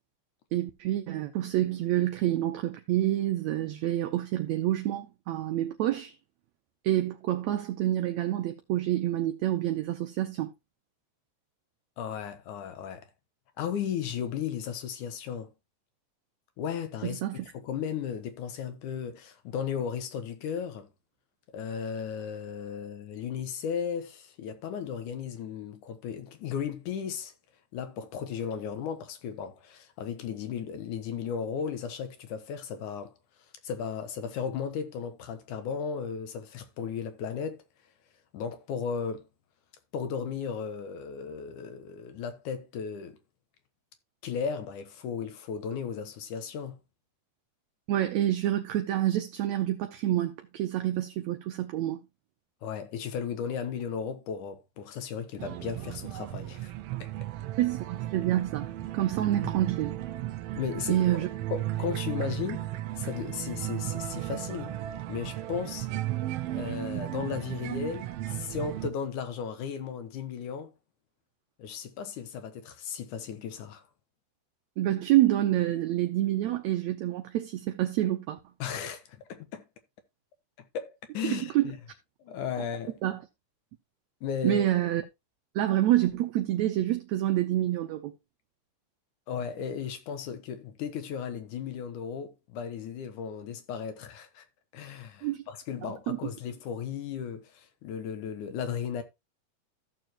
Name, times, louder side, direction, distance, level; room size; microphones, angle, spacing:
voice 1, 0.5-6.1 6.8-10.5 17.0-17.5 47.9-52.0 57.6-58.7 58.9-59.9 60.9-61.3 74.8-78.4 81.2-81.7 83.0-83.2 84.4-85.0 85.6-88.1 95.2-95.4 95.8-96.2, right 13 dB, 70° right, 1.9 m, -27 dB
voice 2, 12.0-13.1 13.6-15.5 16.6-17.2 17.5-20.9 21.5-27.3 27.7-33.1 33.6-37.6 38.3-39.3 39.9-43.2 44.2-46.8 52.6-56.7 57.0-57.1 59.4-59.5 60.6-62.7 63.0-64.8 65.1-65.9 66.5-70.7 71.6-73.8 78.6-79.6 80.7-81.8 82.2-83.0 84.2-84.7 89.3-94.4 94.7-99.0, left 7 dB, 75° left, 2.8 m, -35 dB
sound 1, 55.4-68.9, right 14 dB, 90° right, 1.3 m, -35 dB
14.5 x 6.8 x 2.9 m
omnidirectional pair, 3.6 m